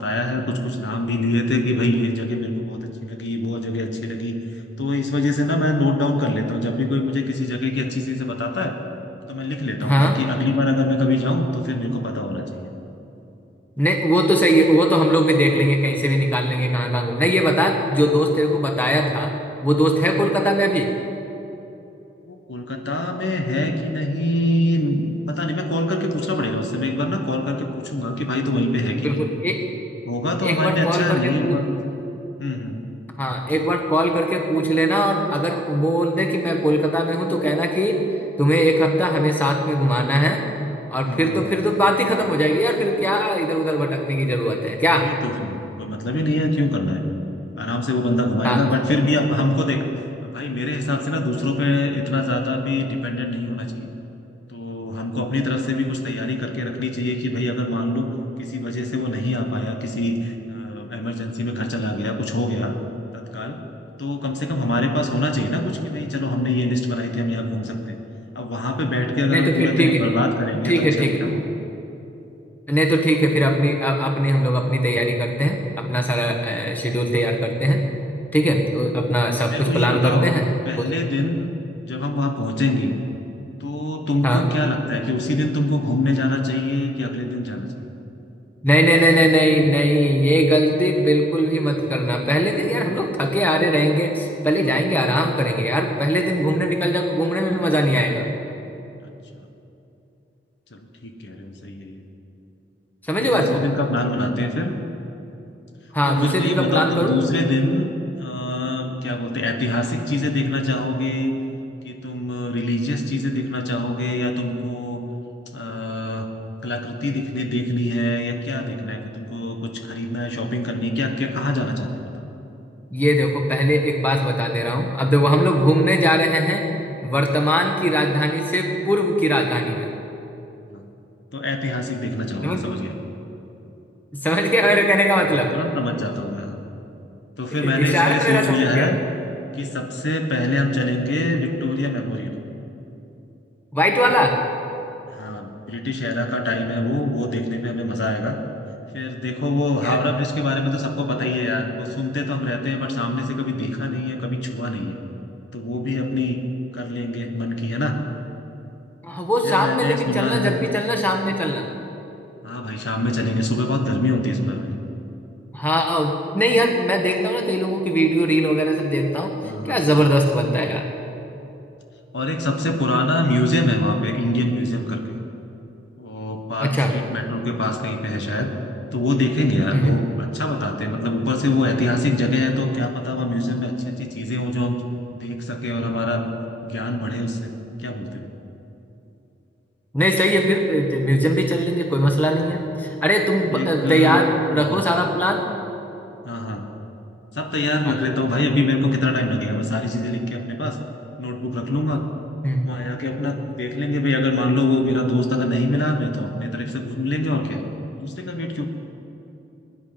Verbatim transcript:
आया है, कुछ-कुछ नाम भी दिए थे कि भाई ये जगह मेरे को बहुत अच्छी लगी, वो जगह अच्छी लगी। तो इस वजह से ना मैं नोट डाउन कर लेता हूँ, जब भी कोई मुझे किसी जगह की अच्छी चीज़ें बताता है, तो मैं लिख लेता हूँ ताकि हाँ। अगली बार अगर मैं कभी जाऊँ तो फिर मेरे को पता होना चाहिए। नहीं वो तो सही है, वो तो हम लोग भी देख लेंगे, कहीं से भी निकाल लेंगे कहाँ कहाँ घूमना है। ये बता, जो दोस्त तेरे को बताया था वो दोस्त है कोलकाता में अभी? वो कोलकाता में है कि नहीं पता नहीं, मैं कॉल करके पूछना पड़ेगा उससे। मैं एक बार ना कॉल करके पूछूंगा कि भाई तो वहीं पे है कि नहीं। बिल्कुल एक होगा तो एक हमारे बार लिए कॉल अच्छा है, करके नहीं होगा पूछ। तो फिर हम्म हम्म। हाँ एक बार कॉल करके पूछ लेना, और अगर वो बोल दे कि मैं कोलकाता में हूँ तो कहना कि तुम्हें एक हफ्ता हमें साथ में घुमाना है। और फिर तो फिर तो बात ही खत्म हो जाएगी यार, फिर क्या इधर उधर भटकने की जरूरत है क्या? वही तो, फिर कोई मतलब ही नहीं है, क्यों करना है। आराम से वो बंदा घुमाएगा, बट हाँ फिर भी अब हमको देख भाई, मेरे हिसाब से ना दूसरों पे इतना ज़्यादा भी डिपेंडेंट नहीं होना चाहिए। तो हमको अपनी तरफ से भी कुछ तैयारी करके रखनी चाहिए कि भाई अगर मान लो किसी वजह से वो नहीं आ पाया, किसी इमरजेंसी में घर चला गया, कुछ हो गया तत्काल, तो कम से कम हमारे पास होना चाहिए ना कुछ, कि नहीं चलो हमने ये लिस्ट बनाई थी, हम यहाँ घूम सकते हैं। अब वहाँ पे बैठ के अगर नहीं हम तो पूरा फिर दिन ठीक है, बर्बाद करेंगे ठीक तो है अच्छा ठीक नहीं है। ना। नहीं तो ठीक है, फिर अपनी अ- अपनी हम लोग अपनी तैयारी करते हैं, अपना सारा शेड्यूल तैयार करते हैं। ठीक है, तो अपना सब मेरे कुछ को ये प्लान बताओ, करते हैं उस। पहले दिन जब हम वहाँ पहुँचेंगे तो तुमको क्या हाँ लगता है कि उसी दिन तुमको घूमने जाना चाहिए कि अगले दिन जाना चाहिए? नहीं नहीं नहीं नहीं नहीं नहीं, ये गलती बिल्कुल भी मत करना। पहले दिन यार हम लोग थके आ रहे रहेंगे, पहले जाएंगे आराम करेंगे यार। पहले दिन घूमने निकल जाओ, घूमने में भी मजा नहीं आएगा। अच्छा, चलो ठीक कह रहे हो, सही है ये। समझ तो बात को? दूसरे दिन का प्लान बनाते हैं फिर। और हाँ दूसरे मुझे ये दिन का बताओ प्लान तुम करो। दूसरे दिन अ, क्या बोलते हैं, ऐतिहासिक चीज़ें देखना चाहोगे कि तुम रिलीजियस चीज़ें देखना चाहोगे, या तुमको अ, कलाकृति दिखने देखनी है, या क्या देखना है कि तुमको कुछ खरीदना है, शॉपिंग करनी है, क्या क्या कहाँ जाना चाहते हो बताओ। ये देखो, पहले एक बात बता दे रहा हूँ। अब देखो हम लोग घूमने जा रहे हैं वर्तमान की राजधानी से पूर्व की राजधानी में। हाँ, तो ऐतिहासिक देखना चाहोगे, समझ समझ गया। समझ गया मेरे कहने का मतलब? तुरंत समझ जाता हूँ मैं, हाँ। तो फिर मैंने इशारा इसलिए तो मेरा सोच समझ लिया गया। है कि सबसे पहले हम चलेंगे विक्टोरिया मेमोरियल। व्हाइट वाला? हाँ, ब्रिटिश एरा का टाइम है वो वो देखने में हमें मज़ा आएगा। फिर देखो वो यार हावड़ा ब्रिज के बारे में तो सबको पता ही है यार, वो सुनते तो हम रहते हैं बट सामने से कभी देखा नहीं है, कभी छुआ नहीं है। तो वो भी अपनी कर लेंगे मन की, है ना। हाँ, वो फिर शाम में, मैंने लेकिन सुना चलना है, जब भी चलना शाम में चलना। हाँ भाई शाम में चलेंगे, सुबह बहुत गर्मी होती है सुबह में। हाँ अब नहीं यार, मैं देखता हूँ ना कई लोगों की वीडियो रील वगैरह सब देखता हूँ, क्या हाँ, जबरदस्त बनता है यार। और एक सबसे पुराना म्यूजियम है वहाँ पे, इंडियन म्यूजियम करके, वो पार्क अच्छा। स्ट्रीट मेट्रो के पास कहीं पे है शायद। तो वो देखेंगे यार, वो हम्म। अच्छा बताते हैं, मतलब ऊपर से वो ऐतिहासिक जगह है, तो क्या पता वहाँ म्यूजियम में अच्छी अच्छी चीज़ें हों जो हम देख सके और हमारा ज्ञान बढ़े उससे। क्या बोलते हो? नहीं सही है, फिर म्यूजियम भी चल लेंगे, कोई मसला नहीं है। अरे तुम एक ब- तैयार रखो सारा प्लान। हाँ हाँ, सब तैयार रख लेता हूँ भाई, अभी मेरे को कितना टाइम लगेगा, मैं सारी चीज़ें लिख के अपने पास नोटबुक रख लूँगा। हम्म। वहाँ आके अपना देख लेंगे भाई, अगर मान लो वो मेरा दोस्त अगर नहीं मिला हमें तो अपने तरफ से घूम लेंगे, और क्या, दूसरे का वेट क्यों।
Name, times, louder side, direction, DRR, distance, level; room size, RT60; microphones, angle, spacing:
voice 1, 0.0-4.3 4.8-8.7 9.3-12.7 16.5-16.6 22.3-29.2 30.1-32.0 32.4-32.8 41.0-41.6 45.0-47.2 47.5-49.8 50.2-53.9 54.5-58.1 58.4-62.7 63.1-63.6 64.0-68.0 68.3-71.4 79.5-80.3 80.6-81.5 81.8-82.9 83.6-87.7 99.3-99.4 100.7-102.0 103.2-104.7 106.0-107.9 108.2-111.3 111.8-115.0 115.5-116.3 116.6-122.3 130.7-130.8 131.3-133.0 135.2-136.6 137.4-139.0 139.5-142.3 144.0-144.1 145.1-148.4 148.9-155.0 155.5-156.4 156.7-158.0 159.4-160.6 162.4-164.8 169.4-169.8 172.1-175.2 176.0-178.5 178.9-184.8 185.2-186.2 186.6-187.5 187.8-188.3 193.5-194.2 194.5-194.8 196.2-196.7 197.3-200.8 201.2-202.0 202.6-207.6 208.0-208.7, left 1 dB, 80° left, 5 dB, 1.3 m, -24 dB
voice 2, 9.8-10.2 13.8-19.3 19.6-20.9 29.0-29.6 30.4-31.6 33.2-38.0 38.4-40.4 40.9-45.1 48.4-48.6 69.3-70.0 70.6-71.2 72.7-77.8 78.3-80.5 80.8-80.9 84.2-84.5 88.6-98.3 103.1-103.6 105.9-107.1 122.9-126.7 127.0-129.9 132.4-132.7 134.1-135.5 137.6-138.9 143.7-144.4 149.8-150.0 159.0-161.7 165.5-169.3 169.6-170.8 176.6-176.9 179.7-179.9 189.9-195.4 197.8-197.9 202.4-202.6, equal, 10° left, 2 dB, 1.2 m, -20 dB
21.5 x 10.0 x 5.2 m, 2.9 s
head